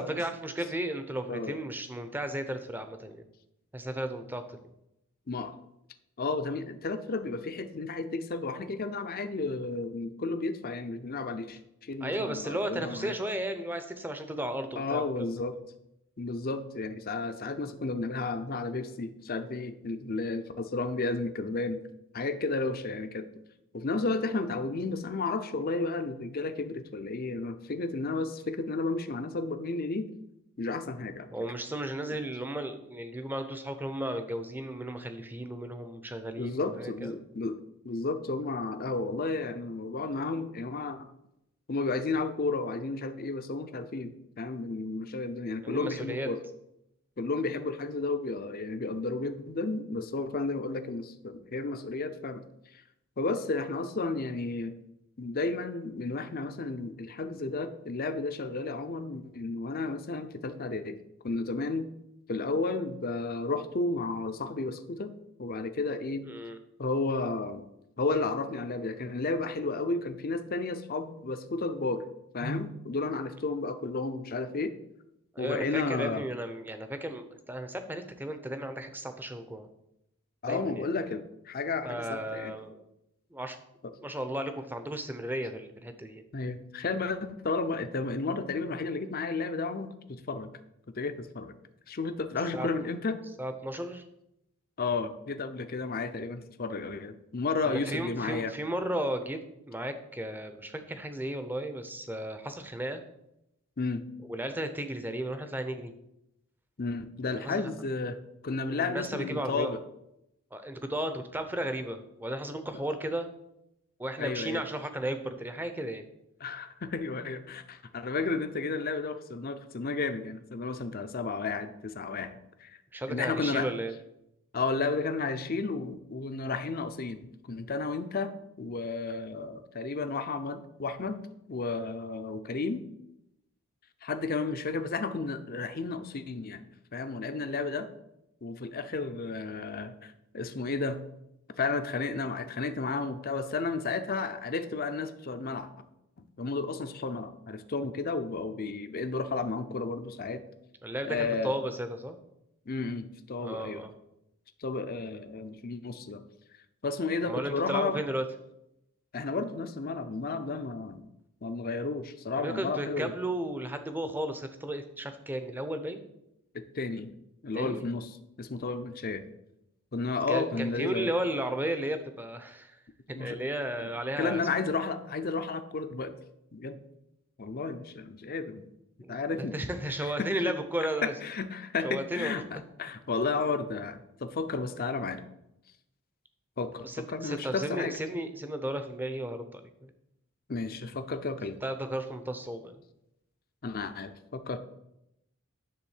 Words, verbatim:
على فكره عارف المشكله في ايه؟ انتوا لو فرقتين مش ممتعه زي ثلاث فرق عامه يعني. بس فرقه ممتعه اكتر. ما اه تمام، ثلاث فرق بيبقى في حته ان انت عايز تكسب، واحنا كده كده بنلعب عادي، آه، كله بيدفع يعني، مش بنلعب على اللي يشيل ايوه بس اللي هو ويطلع تنافسيه اه شويه يعني، لو عايز تكسب عشان تفضل على الارض وبتاع اه والكلام ده. بالظبط. بالظبط يعني ساعات ساعات مثلا كنا بنعملها على على بيبسي، مش عارف ايه، الخسران بيعزم الكسبان، حاجات كده روشه يعني كانت. وفي نفس الوقت احنا متعودين، بس انا ما اعرفش والله بقى الرجاله كبرت ولا ايه. أنا فكره ان انا بس فكره ان انا بمشي مع ناس اكبر مني دي مش احسن حاجه على هو فكره. مش سمج الناس اللي هم ال- اللي بيجوا معاك دول صحابك اللي هم متجوزين ومنهم مخلفين ومنهم شغالين بالظبط وحاجات كده. بز- بالظبط هم على القهوه والله يعني، لما بقعد معاهم يا جماعه، هم بيبقوا عايزين يلعبوا كوره وعايزين مش عارف ايه، بس هم مش عارفين فاهم من مشاغل الدنيا يعني، عندهم كلهم بيحبوا مسؤوليات. الكوره، كلهم بيحبوا الحجز ده وبي... يعني بيقدروه جدا، بس هو فعلا زي ما بقول لك المس... هي المسؤوليات فعلا. فبس احنا اصلا يعني دايما من واحنا مثلا الحجز ده اللعب ده شغال يا عمر، من وانا مثلا في ثالثه اعدادي كنا زمان. في الاول ب- رحته مع صاحبي بسكوته، وبعد كده ايه، امم هو هو اللي عرفني على اللعب ده. كان اللعب بقى حلو قوي، وكان في ناس تانية اصحاب بسكوته كبار فاهم، ودول انا عرفتهم بقى كلهم ومش عارف ايه. ايوه انا فاكر يا ابني، وبقينا انا يعني انا فاكر انت- انا ساعه ما عرفتك تقريبا انت دايما عندك حاجه الساعه اتناشر الجمعه اه، دايما ما بقول يعني. لك حاجه ف حاجه ثابته يعني. عش... ما شاء الله عليكم، في عندكم استمراريه في ال- في الحته دي يعني. ايوه تخيل بقى انت ولا بقى انت المره تقريبا الوحيده اللي جيت معايا اللعب ده عمرك كنت بتتفرج، كنت جاي تتفرج. شوف انت بتلعبش الساعه كوره من امتى. الساعه اتناشر. اه جيت قبل كده معايا تقريبا تتفرج قبل كده مره، انا يوسف في جه في معايا. في مره جيت معاك، آه، مش فاكر كان حاجه زي ايه والله، بس آه، حصل خناقه امم والعيال طلعت تجري تقريبا واحنا طلعنا نجري. امم ده حصل الحجز. كنا بنلعب والناس ناس كانت بتجيب من عربيات. طابق. آه، انت كنت اه انت كنت بتلعب فرقه غريبه، وبعدين حصل بينكم حوار كده واحنا ايوه مشينا ايوه. عشان الحوار كان هيكبر تقريبا حاجه كده يعني. ايوه ايوه. انا فاكر ان انت جينا اللعب ده وخسرناه، خسرناه جامد يعني، خسرناه مثلا بتاع سبعة واحد تسعة واحد. مش عارف ده ان كان احنا كنا هيشيل ولا ايه. اه اللعبة ده كان هيشيل و... وكنا رايحين ناقصين، كنت انا وانت وتقريبا واحمد واحمد و... وكريم، حد كمان مش فاكر، بس احنا كنا رايحين ناقصين يعني فاهم، ولعبنا اللعب ده. وفي الاخر آه، اسمه ايه ده، فعلا اتخانقنا مع اتخانقت معاهم وبتاع، بس انا من ساعتها عرفت بقى الناس بتوع الملعب، هم دول اصلا صحاب الملعب، عرفتهم وكده، وبقوا بي... بقيت بروح العب معاهم كوره برضه ساعات. اللاعب ده كان في آه... الطوابة ساعتها صح؟ م- م، في الطوابق اه ايوه. اه. في الطابق آه، اللي في النص ده. فاسمه ايه ده امال كنت انتوا بروح بتلعبوا فين العب. دلوقتي؟ احنا برضه في نفس الملعب، الملعب ده ما ما بنغيروش صراحه، انا كنت الملعب حلو جدا. بتكابلوا لحد جوه خالص كده في طبقة مش عارف كام الاول باين. التاني اللي هو اللي في تاني. النص اسمه طابق المنشية. كنا اه كان كان كان في لذيذ اللي قوي. هو العربية اللي هي بتبقى مش اللي هي المشكله عليها ان انا اسم. عايز اروح ألعب- عايز اروح العب كوره دلوقتي بجد، والله مش مش قادر، انت ده انت عارفني. انت شوقتني لعب الكورة ده اصلا. شوقتني والله. والله يا عمر ده، طب فكر بس تعالى معايا، فكر بس سيب فكر سيب مش طب هتخسر سيبني حاجه. سيبني سيبني ادورها في دماغي وهرد عليك. ماشي فكر كده وكلمني. ده ده قرار في منتهى الصعوبة يعني. انا عارف فكر.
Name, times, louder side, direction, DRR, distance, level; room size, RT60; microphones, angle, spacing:
voice 1, 0.0-3.2 3.7-4.6 12.0-15.3 31.3-37.2 45.6-46.3 66.2-66.6 74.5-74.6 75.3-79.7 80.4-80.9 81.8-82.8 83.3-83.6 84.0-86.3 92.5-92.7 93.4-94.0 97.6-99.4 99.7-103.0 104.3-105.9 107.4-107.6 108.7-109.7 110.5-113.3 114.0-116.1 122.9-123.9 150.8-152.2 153.4-153.9 157.2-158.2 162.3-166.1 167.6-167.9 170.3-172.8 173.1-174.4 179.0-179.2 179.5-181.1 181.8-182.4 186.8-189.9 191.6-192.8, right 1 dB, 10° right, 8 dB, 0.7 m, -34 dB
voice 2, 6.2-13.2 14.8-15.6 16.2-21.8 22.1-23.3 23.7-30.1 30.6-31.3 32.1-32.2 36.4-41.1 41.7-46.4 47.2-52.4 53.2-54.8 55.2-61.9 62.3-65.1 65.4-66.3 66.8-67.7 68.0-72.0 72.3-74.7 75.4-76.3 80.4-82.6 86.3-90.5 91.0-91.5 91.9-93.2 94.8-98.5 103.8-104.0 106.8-108.2 108.4-109.8 114.2-114.6 116.4-122.8 123.1-123.7 124.5-127.2 127.5-131.2 131.5-132.8 134.0-136.6 136.9-137.9 138.4-141.0 141.6-145.7 146.2-150.4 151.0-151.6 152.7-153.9 154.6-156.2 156.8-158.0 159.1-161.0 161.4-163.1 166.5-167.1 167.4-168.1 168.4-169.2 169.9-171.1 173.1-173.4 173.8-173.9 174.2-176.1 176.5-176.8 177.4-178.7 179.1-179.6 180.2-180.5 181.0-185.2 186.6-188.0 190.5-191.6 193.6-194.6, left 3 dB, 40° left, 10 dB, 0.6 m, -32 dB
10.0 x 3.7 x 7.2 m, 0.84 s
head